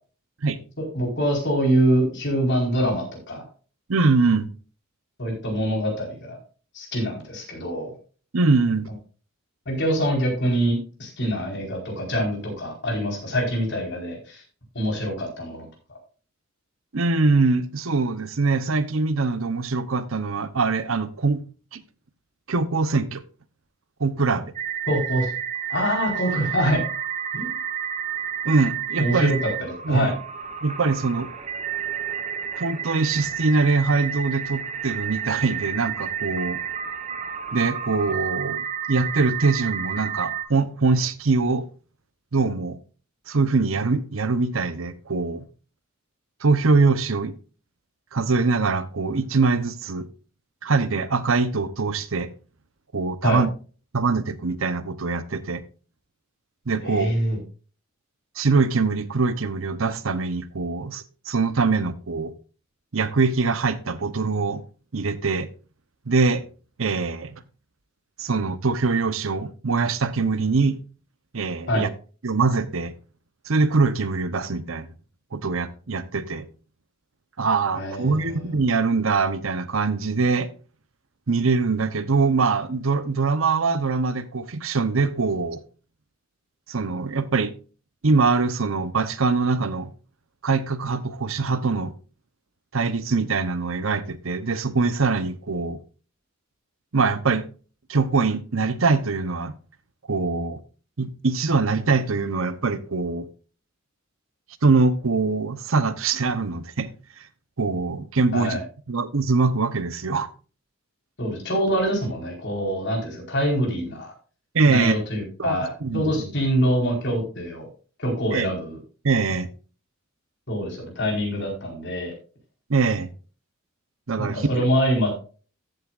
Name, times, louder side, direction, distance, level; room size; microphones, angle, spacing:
voice 1, 0.8-3.4 5.2-6.4 6.7-7.9 9.7-14.4 14.7-15.7 24.9-25.3 25.7-26.8 27.3-27.5 29.0-29.4 29.9-30.1 53.2-53.4 56.8-57.4 71.7-71.9 77.7-78.5 108.3-108.6 111.2-114.1 114.7-117.7 118.0-118.8 120.5-122.1 124.2-125.2, equal, 55° left, 4.6 m, -25 dB
voice 2, 3.9-4.5 8.3-8.9 16.9-21.4 21.7-21.8 22.5-23.2 24.0-24.4 28.4-29.3 29.9-30.1 30.6-31.3 32.5-36.6 37.5-41.7 42.3-42.8 43.3-45.5 46.4-47.3 48.1-50.1 50.6-52.3 52.9-53.5 53.9-55.6 56.7-57.1 58.4-62.3 62.9-64.6 64.9-65.5 66.1-66.4 66.8-67.4 68.2-70.8 71.3-71.9 72.2-72.9 73.5-74.9 75.3-76.4 77.4-80.5 81.3-85.6 86.7-87.5 88.0-89.9 90.4-91.9 92.7-95.8 96.9-97.5 97.9-99.5 100.1-100.6 101.0-103.3 104.6-106.9 107.6-108.6 108.9-110.3 114.5-115.0 115.4-116.1 118.3-118.5 119.0-119.5 122.7-123.1 124.1-124.7, right 4 dB, 70° right, 0.9 m, -23 dB
sound 1, 24.6-40.5, right 8 dB, 35° right, 1.2 m, -31 dB
14.5 x 8.2 x 2.5 m
head